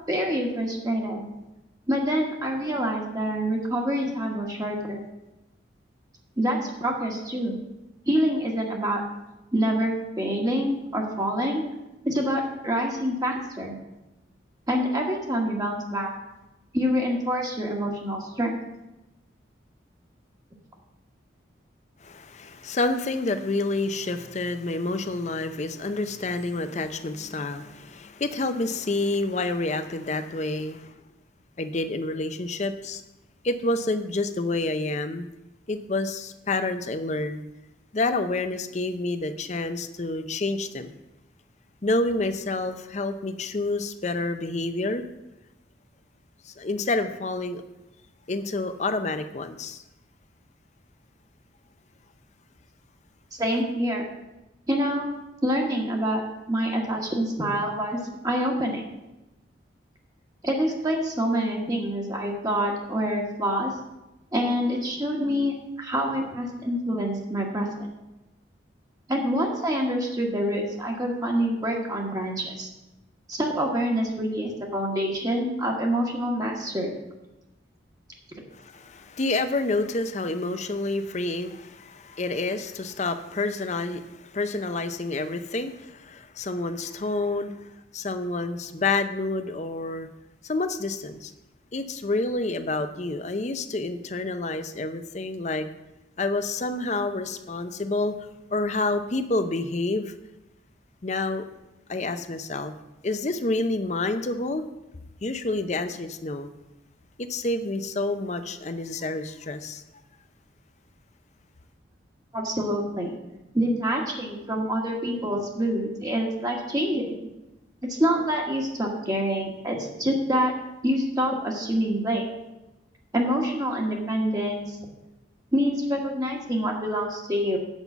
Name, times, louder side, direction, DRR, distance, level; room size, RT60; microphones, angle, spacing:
voice 1, 0.1-1.2 1.9-5.0 6.4-7.6 8.1-9.0 9.5-11.6 12.0-13.8 14.7-16.1 16.7-18.5 53.4-54.0 54.7-55.1 55.4-56.2 56.5-58.8 60.4-63.7 64.3-67.9 69.1-72.7 73.3-77.0 112.3-113.2 113.5-117.2 117.9-120.5 120.8-122.3 123.1-124.8 125.5-127.6, equal, 20° right, 0 dB, 1.3 m, -26 dB
voice 2, 22.0-30.9 31.6-33.0 33.4-35.3 35.7-37.4 37.9-40.9 41.8-45.0 46.4-47.6 48.3-49.8 78.5-90.1 90.4-91.3 91.7-95.7 96.2-100.1 101.0-101.5 101.9-102.7 103.0-104.6 105.2-106.5 107.2-109.8, left 2 dB, 35° left, 9 dB, 0.6 m, -28 dB
8.2 x 5.5 x 7.1 m, 0.98 s
head